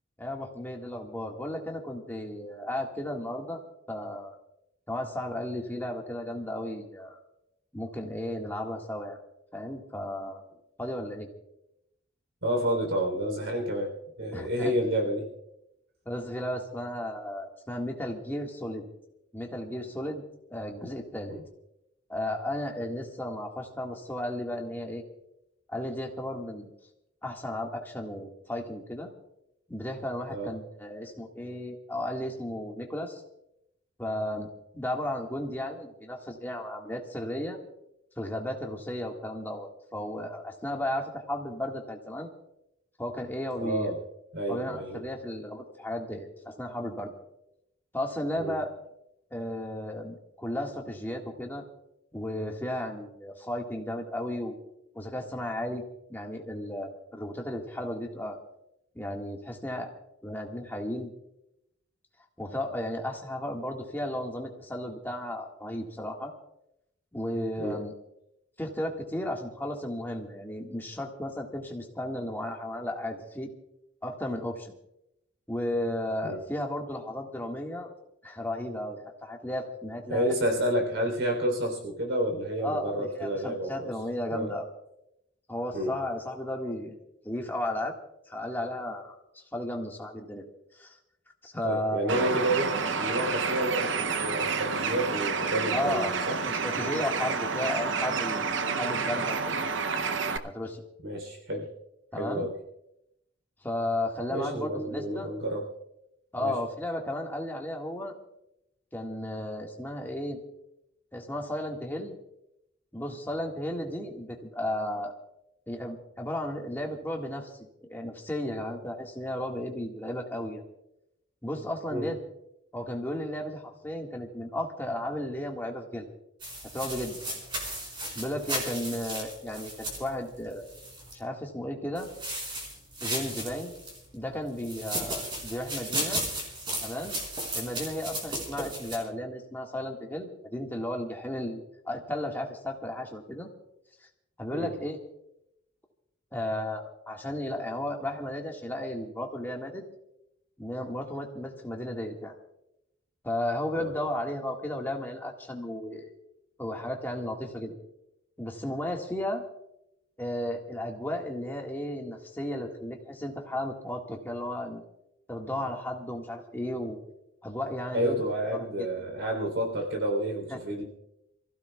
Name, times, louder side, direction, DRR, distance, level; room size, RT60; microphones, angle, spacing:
voice 1, 0.2-3.6 3.9-4.4 4.9-7.2 7.7-9.2 9.5-10.4 10.8-11.3 14.3-14.8 16.1-18.9 19.3-20.2 20.5-21.4 22.1-25.0 25.7-26.7 27.2-29.1 29.7-33.2 34.0-34.5 34.7-37.6 38.2-42.3 43.0-43.9 44.5-47.1 47.9-48.7 49.3-51.6 52.1-54.6 54.9-55.8 56.1-58.4 59.0-59.9 60.2-61.1 62.4-66.3 67.1-67.9 68.6-73.5 74.0-74.7 75.5-77.9 78.2-80.3 82.6-84.7 85.5-87.0 87.2-87.9 88.3-90.4 90.7-91.0 91.4-92.2 95.7-96.1 96.5-98.5 98.8-99.6 100.4-100.8 102.1-102.5 103.6-105.3 106.3-108.2 108.9-110.4 111.1-112.1 112.9-115.1 115.7-120.6 121.4-122.2 122.7-126.1 126.7-127.4 128.2-130.7 131.1-132.1 133.0-133.7 134.1-136.2 136.8-137.2 137.5-143.5 144.4-145.0 146.3-149.8 150.6-152.3 153.2-156.1 156.6-157.7 158.4-159.4 160.2-164.8 165.3-167.0 167.4-168.2, left 1 dB, 10° left, 0 dB, 1.7 m, -34 dB
voice 2, 12.4-13.9 14.2-15.3 21.3-21.4 30.3-30.5 43.6-44.0 44.3-45.0 48.4-48.6 67.6-67.8 76.2-76.4 80.1-83.9 84.3-84.5 85.7-85.9 91.6-96.4 101.0-101.7 102.1-102.5 104.3-105.7 106.4-106.6 121.9-122.1 144.5-144.7 153.8-154.0 167.9-170.8, right 1 dB, 85° right, 2 dB, 3.5 m, -30 dB
Bird, 92.1-100.4, right 5 dB, 65° right, 0.7 m, -29 dB
sound 1, 126.4-131.1 131.9-134.0 134.6-139.0, right 1 dB, 25° right, 4.2 m, -35 dB
28.5 x 15.5 x 2.3 m, 0.84 s
head